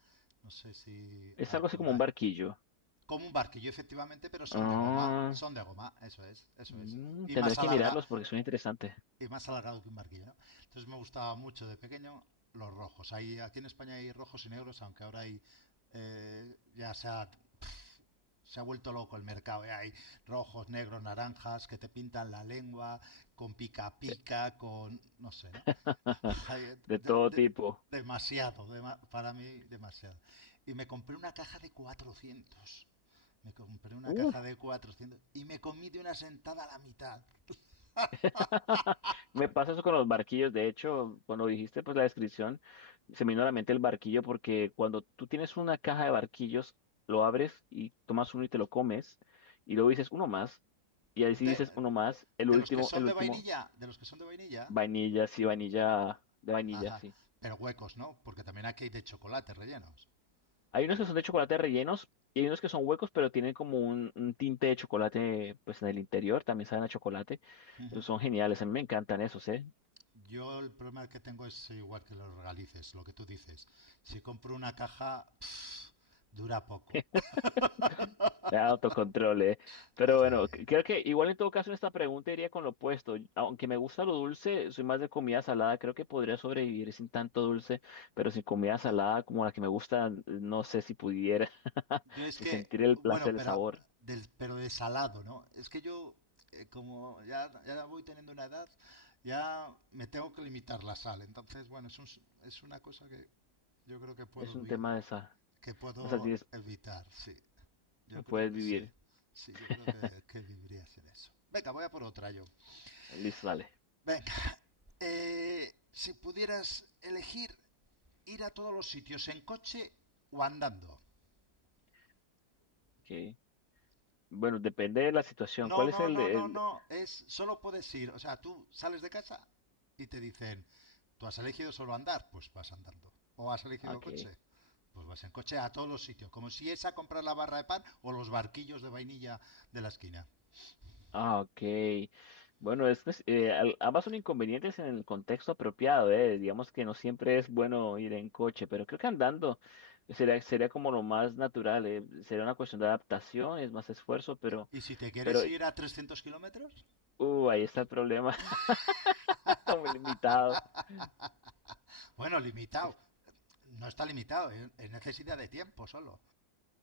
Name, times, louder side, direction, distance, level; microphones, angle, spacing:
voice 1, 0.4-2.0 3.1-7.0 7.3-8.0 9.2-12.2 12.5-15.6 15.9-17.4 17.6-18.0 18.5-25.7 26.3-27.4 27.9-32.8 33.1-37.6 38.0-39.1 51.3-51.8 52.5-54.7 56.7-57.0 57.4-59.9 67.8-68.0 70.1-75.9 76.3-78.5 79.7-79.8 80.2-80.4 92.2-92.7 93.0-93.6 94.0-96.1 96.5-103.3 103.9-105.0 105.6-107.4 108.1-108.8 109.3-113.5 114.0-114.6 115.0-117.6 118.3-119.9 120.3-121.0 125.6-129.4 130.0-133.0 133.4-134.4 134.9-140.2 140.5-141.1 154.7-156.8 158.4-163.3 163.6-166.2, equal, 10° right, 4.9 m, -41 dB
voice 2, 1.4-2.5 4.5-5.4 6.7-9.0 25.5-27.7 34.1-34.4 38.7-38.8 39.1-46.7 47.1-50.6 51.2-53.4 54.7-56.2 56.4-57.1 60.7-62.1 62.4-69.7 78.5-91.6 91.9-93.7 104.4-105.3 106.0-106.4 108.1-108.9 109.5-110.1 113.1-113.7 123.1-123.3 124.3-126.6 133.9-134.3 141.1-154.9 155.3-155.5 157.2-158.6 159.1-159.2 159.7-159.9 160.2-160.6, left 8 dB, 55° left, 1.2 m, -32 dB
omnidirectional pair, 2.0 m